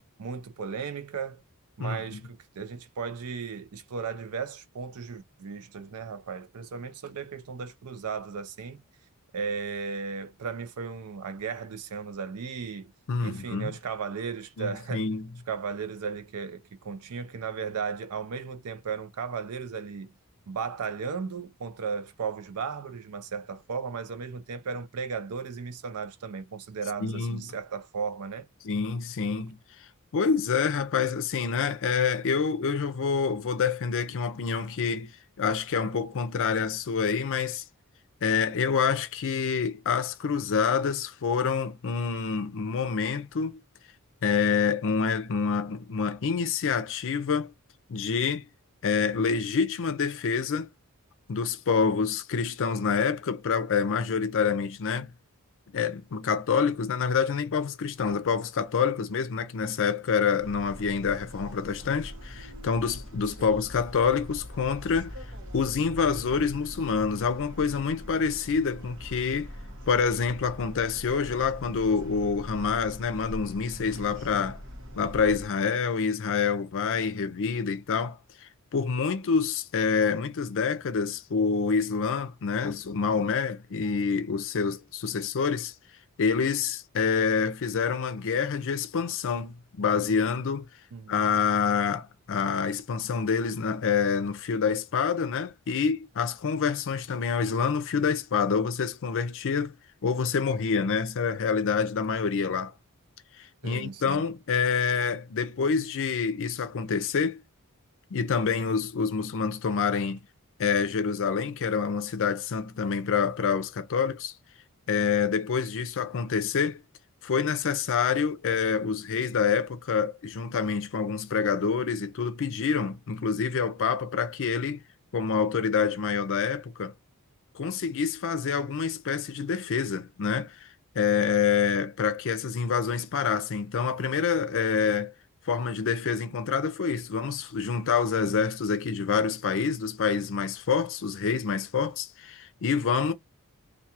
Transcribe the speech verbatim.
muito polêmica, mas Uhum. que a gente pode explorar diversos pontos de vista, né, rapaz? Principalmente sobre a questão das cruzadas, assim. É, para mim foi um, a Guerra dos Cem Anos ali, enfim, né, os Uhum. cavaleiros da, os Sim. cavaleiros ali que, que continham, que na verdade, ao mesmo tempo eram cavaleiros ali batalhando contra os povos bárbaros de uma certa forma, mas ao mesmo tempo eram pregadores e missionários também, considerados assim de Sim. certa forma, né? Sim, sim. Pois é, rapaz, assim, né? é, eu, eu já vou, vou defender aqui uma opinião que eu acho que é um pouco contrária à sua aí, mas é, eu acho que as cruzadas foram um momento, é, uma, uma, uma iniciativa de é, legítima defesa dos povos cristãos na época, pra, é, majoritariamente, né? é, católicos, né? Na verdade, nem povos cristãos, é povos católicos mesmo, né? Que nessa época era, não havia ainda a Reforma Protestante. Então, dos, dos povos católicos contra os invasores muçulmanos. Alguma coisa muito parecida com que, por exemplo, acontece hoje lá quando o Hamas, né, manda uns mísseis lá para lá para Israel e Israel vai e revida e tal. Por muitos, eh, muitas décadas, o Islã, né, o Maomé e os seus sucessores, eles eh, fizeram uma guerra de expansão, baseando Uhum. a, a expansão deles na- eh, no fio da espada, né, e as conversões também ao Islã no fio da espada. Ou você se convertia, ou você morria, né? Essa é a realidade da maioria lá. E Sim, sim. então, eh, depois de isso acontecer, e também os, os muçulmanos tomarem eh, Jerusalém, que era uma cidade santa também para para os católicos. Eh, depois disso acontecer, foi necessário, eh, os reis da época, juntamente com alguns pregadores e tudo, pediram, inclusive ao Papa, para que ele, como a autoridade maior da época, conseguisse fazer alguma espécie de defesa, né? Para que essas invasões parassem. Então, a primeira é, forma de defesa encontrada foi isso: vamos juntar os exércitos aqui de vários países, dos países mais fortes, os reis mais fortes, e vamos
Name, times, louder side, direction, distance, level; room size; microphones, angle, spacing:
voice 1, 0.2-1.4 1.8-8.8 9.3-12.9 13.2-15.0 15.5-20.1 20.5-28.5 63.4-63.5 90.9-91.2 103.6-104.2, right 5 dB, 85° right, 0.5 m, -35 dB
voice 2, 1.8-2.2 13.1-13.7 14.6-15.3 27.0-27.5 28.6-29.6 30.1-35.1 35.4-37.6 38.2-43.6 44.2-47.5 47.9-48.5 48.8-50.7 51.3-55.1 55.7-65.1 65.5-69.5 69.9-74.6 75.0-85.7 86.2-90.7 91.1-99.8 100.0-102.7 103.4-107.4 108.1-110.2 110.6-114.3 114.9-116.8 117.2-124.8 125.1-126.9 127.5-130.7 131.0-135.1 135.5-143.1, left 6 dB, 60° left, 0.5 m, -27 dB
sound 1, 60.4-75.5, equal, 60° right, 1.0 m, -43 dB
2.3 x 2.3 x 2.8 m
head